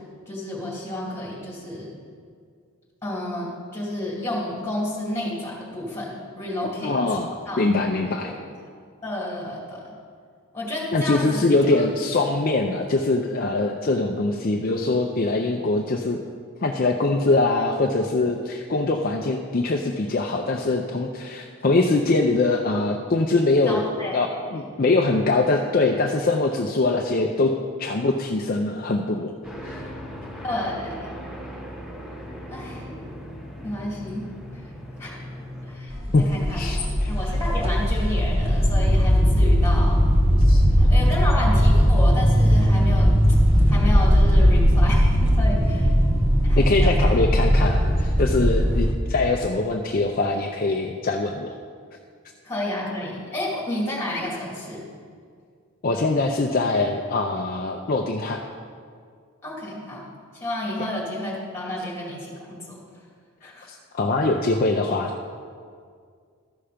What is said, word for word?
就是我希望可以就是，嗯，就是用公司内转的部分 relocate 哦，到明白明白。呃对，我觉得那其实这样子是有点比较双面的，就是呃这种东西，比如说你来英国，就是看起来工资啊，或者是工作环境的确是比较好，但是同同一时间你的呃工资没有呃消费。没有很高，但对，但是生活指数啊那些都全部提升了很多。对，唉，没关系，再看看吧。我现在也蛮 junior 的，所以还不至于到，有跟老板提过，但是还没有还没有就是 reply，所以你可以再考虑看看，就是你再有什么问题的话，也可以再问我。可以啊，可以。哎，你在哪一个城市我现在是在啊、呃诺丁汉，？OK，好，希望以后有机会到那边跟你一起工作。好啊，有机会的话。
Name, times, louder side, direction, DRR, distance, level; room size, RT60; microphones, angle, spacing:
voice 1, 0.3-1.9 3.0-6.9 7.5-7.6 7.9-8.3 9.0-9.9 10.5-11.4 23.7-24.2 30.4-31.2 32.5-32.9 33.6-34.2 34.5-34.6 35.0-35.1 35.6-36.0 36.3-40.0 40.9-43.1 43.7-45.9 46.4-47.2 52.4-54.8 59.4-60.0 60.3-62.8 63.4-63.8, left 1 dB, 10° left, -5 dB, 2.6 m, -31 dB
voice 2, 6.6-7.3 7.6-8.3 10.9-16.2 16.6-23.8 24.1-27.5 27.8-29.3 29.6-29.9 36.1-37.1 40.4-40.6 46.6-51.6 55.8-58.4 63.4-65.1, left 2 dB, 40° left, 2 dB, 0.5 m, -23 dB
sound 1, 29.4-35.8, equal, 5° right, 1.0 m, -38 dB
Interior Prius door open seat belt on away stop off, 35.9-49.0, equal, 30° right, 0.9 m, -18 dB
13.0 x 5.7 x 5.0 m, 2.1 s
head